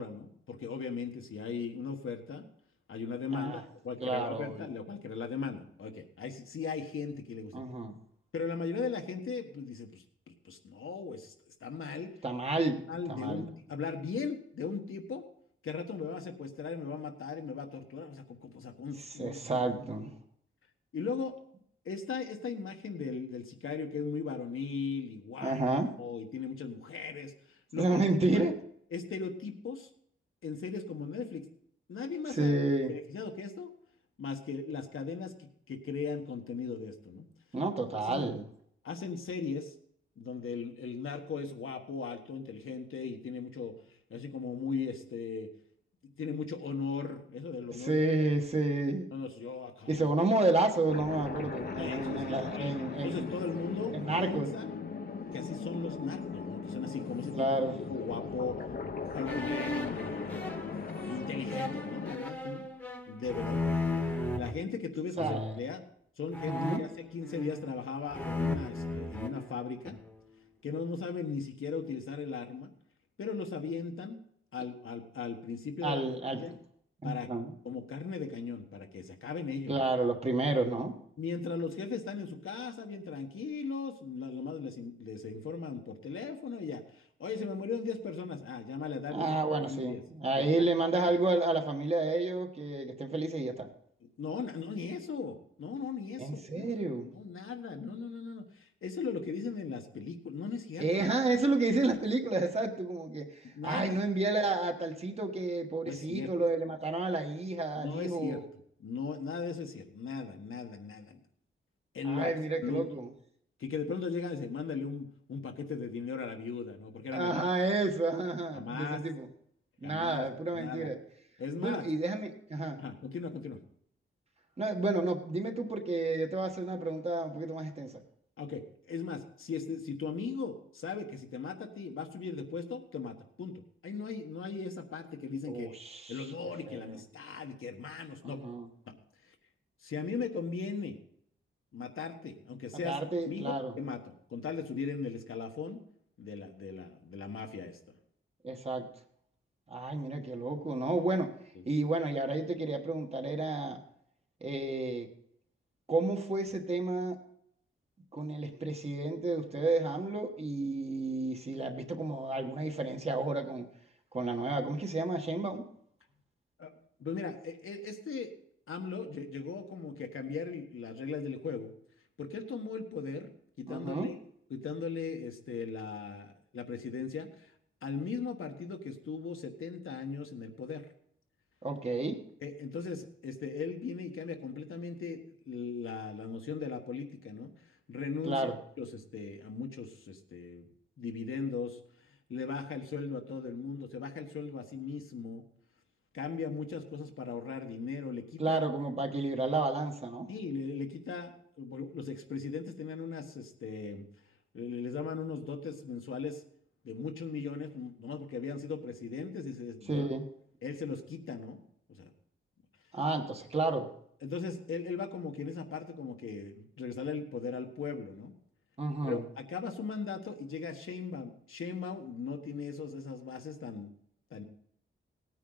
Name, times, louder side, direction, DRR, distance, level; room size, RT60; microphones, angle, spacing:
voice 1, 0.0-2.5 2.9-7.5 8.3-12.1 12.9-15.2 15.6-19.6 20.9-21.3 21.8-25.6 26.0-27.9 28.3-28.5 28.9-29.9 30.4-31.4 31.9-32.6 32.9-33.7 34.2-37.3 38.1-38.2 38.8-39.7 40.2-43.7 44.1-45.5 46.2-48.0 49.1-50.1 51.8-52.8 53.0-54.7 55.3-57.5 57.9-58.6 59.1-60.7 61.0-62.7 63.1-65.8 66.2-70.0 70.6-72.7 73.2-74.2 74.5-76.1 76.4-76.6 77.0-77.3 77.6-79.9 81.2-89.4 89.7-90.0 90.5-91.1 94.0-96.8 97.1-100.9 103.5-104.0 105.9-106.3 107.8-108.4 108.8-111.2 111.9-112.9 113.6-117.4 118.5-119.0 119.8-120.3 120.5-120.9 121.4-121.8 122.8-123.6 128.4-135.8 136.1-138.4 138.9-139.0 139.2-139.3 139.8-141.0 141.7-143.0 143.2-145.8 146.2-147.8 166.6-166.7 167.0-168.3 168.7-171.7 172.2-173.3 173.6-174.2 174.5-177.5 177.8-180.8 182.4-185.2 185.5-187.5 187.9-188.5 188.8-190.7 191.0-191.8 192.3-195.4 196.1-198.6 200.3-204.1 204.5-206.4 206.8-210.1 210.6-211.6 211.9-212.1 214.2-218.3 219.0-223.9 224.3-224.4, left 5 dB, 80° left, 4 dB, 1.4 m, -38 dB
voice 2, 4.0-4.7 7.5-8.0 12.2-13.4 19.1-20.1 25.4-25.9 27.8-28.6 32.4-32.9 37.5-38.4 47.7-49.1 49.9-53.3 53.9-54.5 57.3-57.8 65.2-65.5 66.5-66.8 75.8-76.5 77.0-77.5 79.7-81.0 89.1-93.7 96.2-97.1 100.8-108.5 112.0-113.1 117.1-119.3 119.8-121.0 121.6-122.8 124.6-127.9 135.5-136.3 136.7-137.0 138.2-138.7 142.8-143.7 148.4-148.9 149.7-151.3 151.7-153.8 154.4-155.1 155.9-157.2 158.1-163.7 164.1-165.6 173.7-174.1 181.6-182.2 188.2-188.6 198.4-200.3 209.9-210.2 212.9-213.9 218.8-219.2, right 2 dB, 30° right, 4 dB, 1.3 m, -31 dB
sound 1, 50.9-62.1, left 5 dB, 45° left, 0.8 m, -39 dB
sound 2, 59.3-64.5 65.2-65.7 66.3-67.8 68.1-70.1, left 2 dB, 5° left, 1.2 m, -36 dB
18.0 x 9.3 x 3.9 m, 0.67 s
wide cardioid pair, 180°, 21 cm